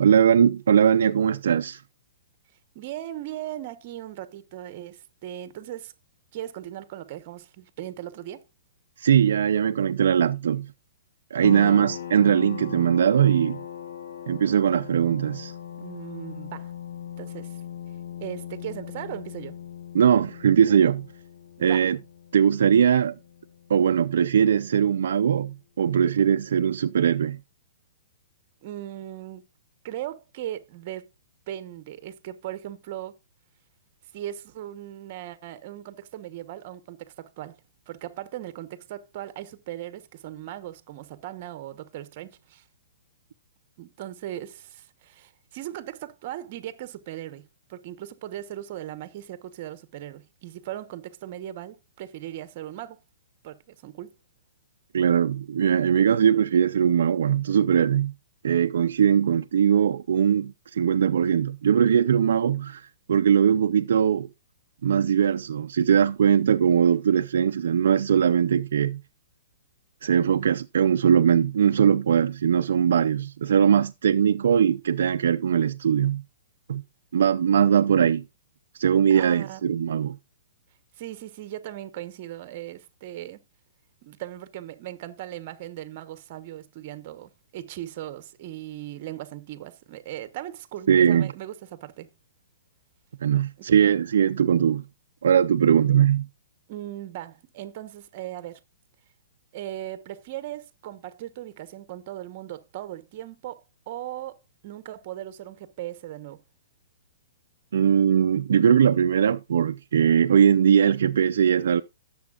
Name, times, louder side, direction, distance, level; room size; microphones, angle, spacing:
voice 1, 0.0-1.8 9.0-10.7 11.3-13.6 14.3-15.5 19.9-21.1 21.6-22.0 22.3-23.2 23.7-27.4 54.9-58.1 58.4-62.8 63.1-64.3 64.8-69.0 70.0-76.2 76.7-76.8 77.1-78.2 78.7-80.2 90.9-91.3 93.2-94.8 95.2-96.3 107.7-111.8, right 8 dB, 70° right, 0.5 m, -20 dB
voice 2, 2.7-5.9 6.3-8.5 11.5-11.8 15.8-16.7 17.2-17.6 18.2-19.6 21.6-21.9 28.6-29.4 29.8-31.1 31.5-33.2 34.1-42.7 43.8-53.0 53.4-54.1 79.1-79.7 81.0-83.4 84.0-92.1 93.6-93.7 95.6-95.8 96.7-98.6 99.5-106.4, right 13 dB, 40° right, 1.0 m, -38 dB
sound 1, 11.4-24.7, left 9 dB, 60° left, 1.3 m, -39 dB
18.0 x 7.2 x 2.4 m
hypercardioid pair, 160°, 0 cm